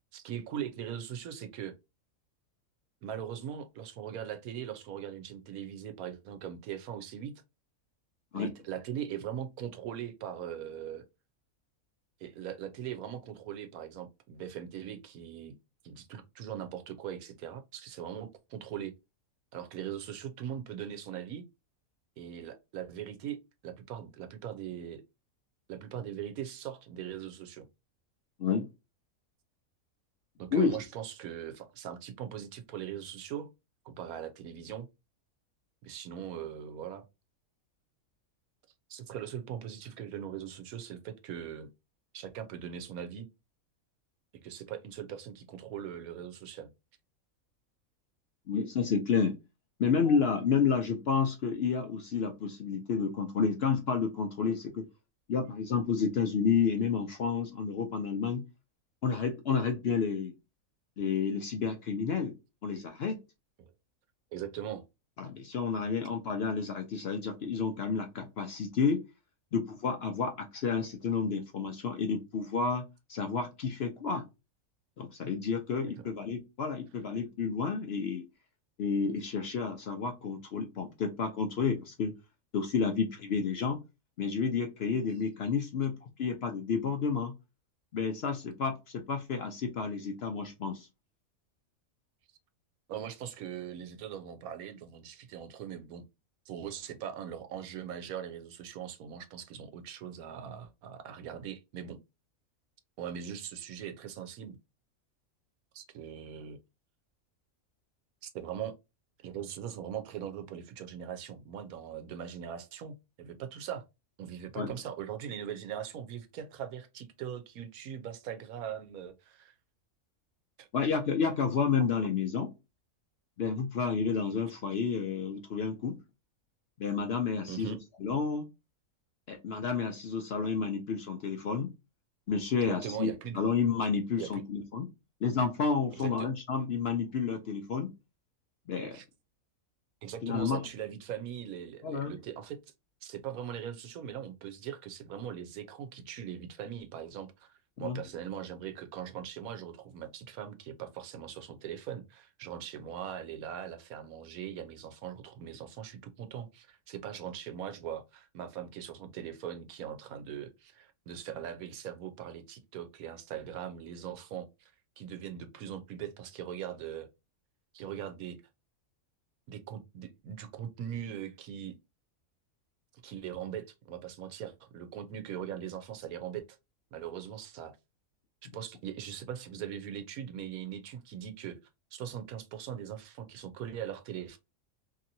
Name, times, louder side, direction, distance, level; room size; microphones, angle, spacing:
voice 1, 0.1-1.7 3.0-7.4 8.3-11.0 12.2-15.6 15.8-18.9 19.5-21.4 22.2-23.4 23.6-25.0 25.7-27.7 30.4-33.5 33.8-34.9 35.8-37.0 38.9-41.7 42.1-43.3 44.3-46.7 63.6-63.7 64.3-64.8 75.9-76.0 92.9-96.0 96.5-102.0 103.0-104.6 105.7-106.6 108.2-108.7 109.2-113.8 114.2-119.5 120.6-120.7 121.8-121.9 127.5-127.8 132.6-133.4 134.2-134.4 135.9-136.3 138.9-139.0 140.0-142.6 143.0-167.1 167.7-168.4 169.5-171.8 172.9-176.4 176.9-177.8 178.5-181.6 181.9-184.4, right 9 dB, 80° right, 1.1 m, -40 dB
voice 2, 48.5-49.4 49.8-54.9 55.3-58.4 59.0-60.3 61.0-62.3 62.6-63.2 65.2-69.0 69.5-74.2 75.0-78.3 78.8-82.1 82.5-83.8 84.2-87.3 87.9-90.9 114.5-114.7 120.7-122.5 123.4-126.0 126.8-128.5 129.3-131.7 132.3-134.9 135.2-137.9 138.7-139.0 140.2-140.6 141.8-142.1 147.8-148.0, left 5 dB, 65° left, 0.6 m, -30 dB
2.9 x 2.8 x 2.5 m
omnidirectional pair, 1.5 m